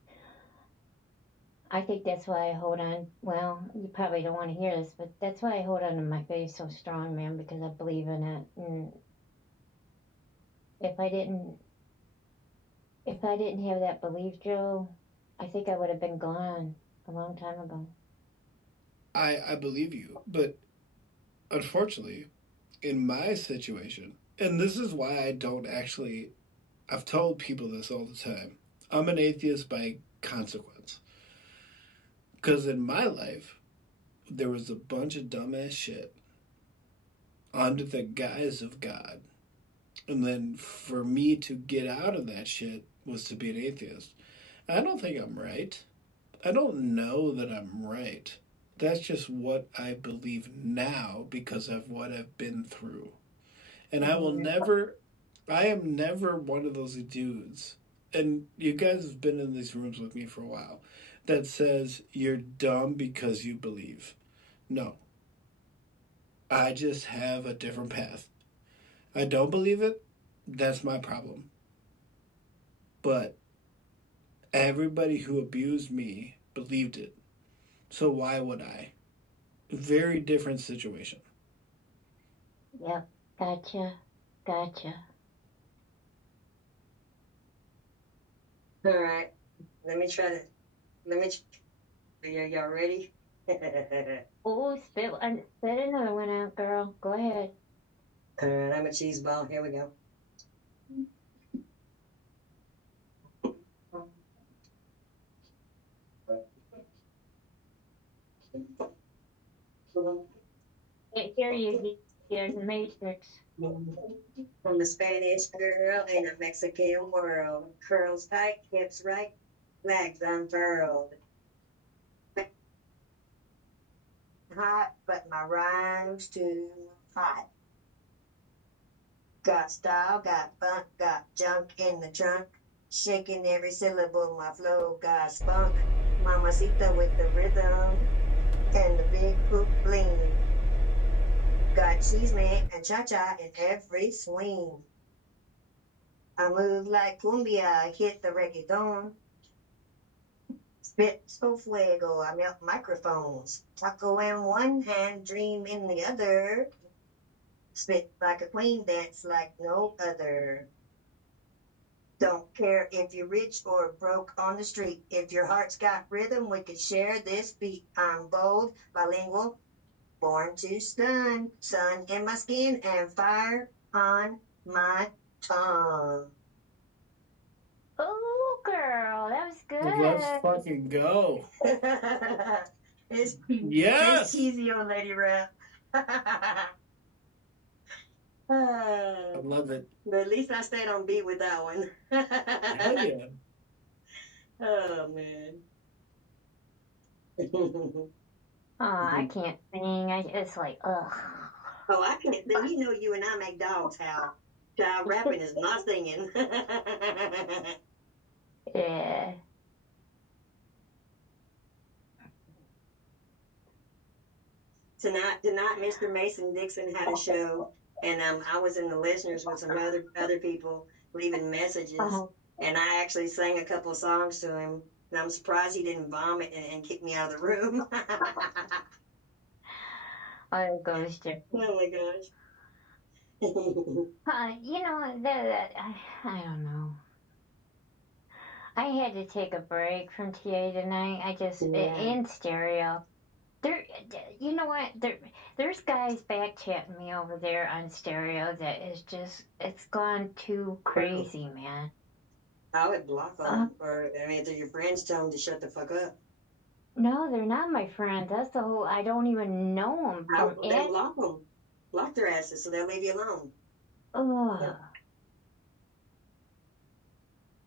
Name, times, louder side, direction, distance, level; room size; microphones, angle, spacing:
voice 1, 0.1-0.4 1.7-8.9 10.8-11.5 13.1-14.9 15.4-16.7 17.1-17.9 54.0-54.4 82.8-83.0 83.4-84.0 84.5-85.0 94.4-97.5 111.1-111.9 112.3-113.4 178.0-180.4 198.8-201.9 202.5-202.7 204.2-204.3 205.2-205.4 208.7-209.4 215.7-216.1 217.1-217.2 217.6-217.7 219.5-219.9 222.0-222.3 228.2-228.3 229.6-231.4 232.6-232.7 234.3-237.0 238.3-243.0 243.6-251.9 253.4-253.7 257.0-260.9 264.1-264.9, left 2 dB, 20° left, 0.4 m, -32 dB
voice 2, 19.1-20.5 21.5-22.2 22.8-24.1 24.4-26.3 26.9-28.5 28.9-30.0 30.2-30.6 30.9-31.0 31.5-31.6 32.4-33.5 34.3-36.1 37.5-39.2 40.1-42.8 43.1-44.1 44.3-45.8 46.4-48.4 48.8-53.0 53.6-54.9 55.5-57.7 58.1-64.1 64.7-64.9 66.5-68.2 69.1-69.9 70.5-71.4 73.0-73.3 74.5-77.1 77.9-78.9 79.7-81.1 179.8-181.4 183.6-184.3 189.3-189.8 192.7-193.3, right 1 dB, 50° right, 0.7 m, -30 dB
voice 3, 88.8-89.3 89.8-90.4 91.1-91.4 92.2-93.1 93.5-94.2 98.4-99.9 100.9-101.1 103.9-104.1 106.3-106.4 106.7-106.8 108.5-108.7 109.9-110.2 111.7-111.8 113.6-116.5 116.7-119.3 119.8-121.1 122.4-122.5 124.5-126.9 127.2-127.4 129.4-132.4 132.9-135.7 136.2-138.1 138.7-140.3 141.7-144.8 146.4-149.1 151.0-156.7 157.7-160.6 162.2-169.5 170.2-173.6 173.9-174.4 174.7-175.1 175.4-176.3 181.6-182.7 183.1-183.7 184.0-185.5 185.9-186.7 187.9-188.0 188.5-189.5 190.1-193.0 194.1-194.3 194.6-195.6 197.4-198.1 199.1-199.3 201.9-204.3 204.8-207.7 215.0-217.6 218.0-220.8 221.1-222.1 222.6-224.8 225.1-228.2 228.7-228.8 231.5-232.2 233.4-234.1 241.6-242.1 251.0-251.2 252.7-256.1 260.3-261.4 261.9-263.5 264.6-264.7, right 2 dB, 75° right, 0.9 m, -29 dB
Engine, 135.4-142.7, equal, 30° right, 1.3 m, -24 dB
2.9 x 2.1 x 3.5 m
head